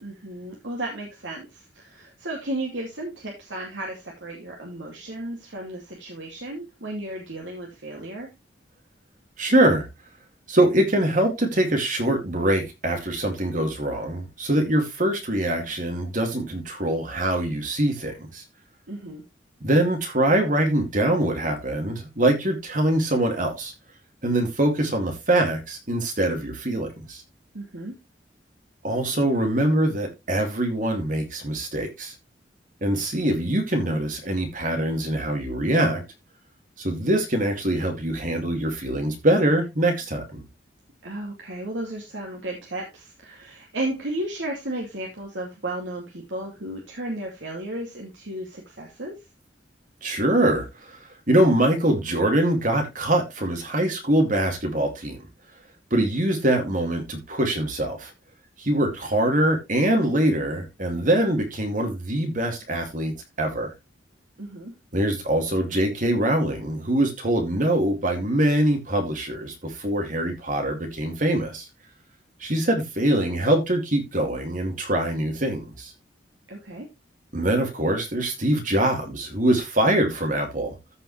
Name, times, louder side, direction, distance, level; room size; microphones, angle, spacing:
voice 1, 0.0-8.3 18.9-19.2 27.5-27.9 41.0-49.1 64.4-64.7 76.5-76.9, right 1 dB, 85° right, 2.4 m, -34 dB
voice 2, 9.4-9.9 10.5-18.4 19.6-23.7 24.2-27.2 28.8-32.1 32.8-36.0 36.8-40.4 50.0-51.0 51.3-55.2 55.9-58.1 58.6-63.7 64.9-71.7 72.4-75.9 77.3-80.7, right 1 dB, 45° right, 2.3 m, -23 dB
14.5 x 5.5 x 3.2 m
head